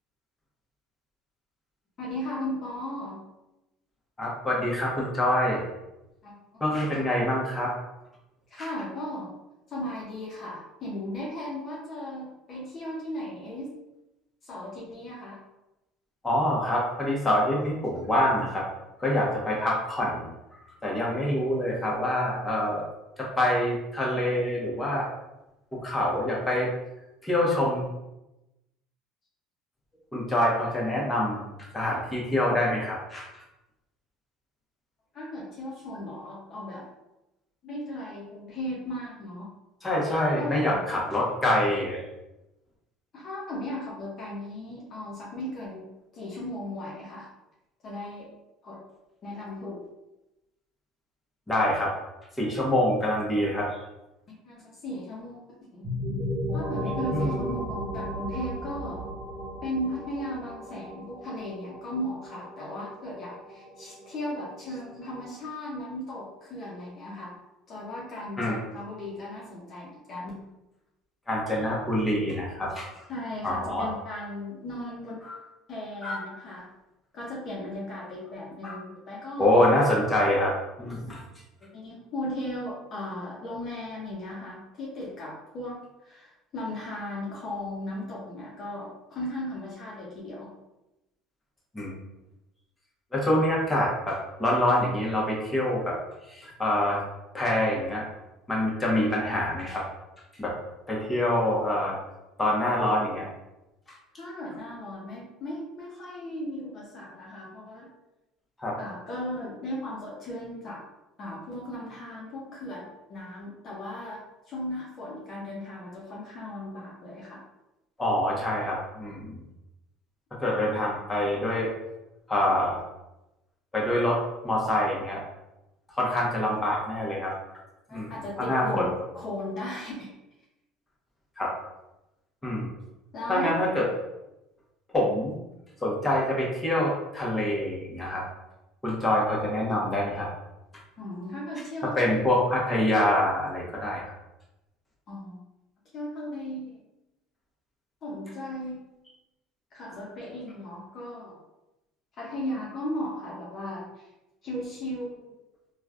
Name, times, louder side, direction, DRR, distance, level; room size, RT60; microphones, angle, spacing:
voice 1, 2.0-3.2 6.2-6.6 8.5-9.3 9.7-13.7 14.4-15.4 35.1-36.8 37.6-39.5 40.3-40.9 43.1-45.9 46.1-47.3 47.8-48.3 48.6-48.8 49.2-49.8 54.4-55.8 56.5-59.0 59.6-67.3 67.7-70.4 73.1-75.2 75.7-76.7 77.1-79.5 81.1-81.3 81.7-90.5 104.2-107.9 108.8-110.8 111.2-117.4 127.9-130.1 133.1-133.6 141.0-142.3 145.1-145.4 145.9-146.8 148.0-148.8 149.7-151.4 152.2-154.1 154.4-155.3, left 1 dB, 45° left, -4 dB, 0.8 m, -36 dB
voice 2, 4.2-5.6 6.6-7.7 8.6-8.7 16.2-18.6 19.0-20.3 20.8-22.8 23.2-25.1 25.7-26.7 27.2-27.8 30.1-33.3 39.8-42.0 51.5-51.9 52.4-53.7 57.1-57.5 68.4-68.6 71.3-73.0 73.4-73.9 75.2-75.3 76.0-76.2 78.6-78.7 79.4-81.2 91.7-91.9 93.1-96.0 96.3-97.0 97.3-98.1 98.5-99.8 100.4-100.5 100.9-102.0 102.4-103.3 108.6-108.7 118.0-119.4 120.4-121.7 122.3-122.8 123.7-124.2 124.4-125.2 126.0-127.3 127.9-128.1 128.4-128.9 131.4-131.5 132.4-132.7 133.3-133.9 134.9-135.4 135.8-138.2 138.8-140.3 142.0-144.0, left 1 dB, 15° left, -4 dB, 1.1 m, -26 dB
sound 1, 55.8-65.4, equal, 50° right, 0.9 m, -35 dB
3.0 x 2.3 x 2.5 m, 0.95 s
supercardioid pair, 85°, 0 cm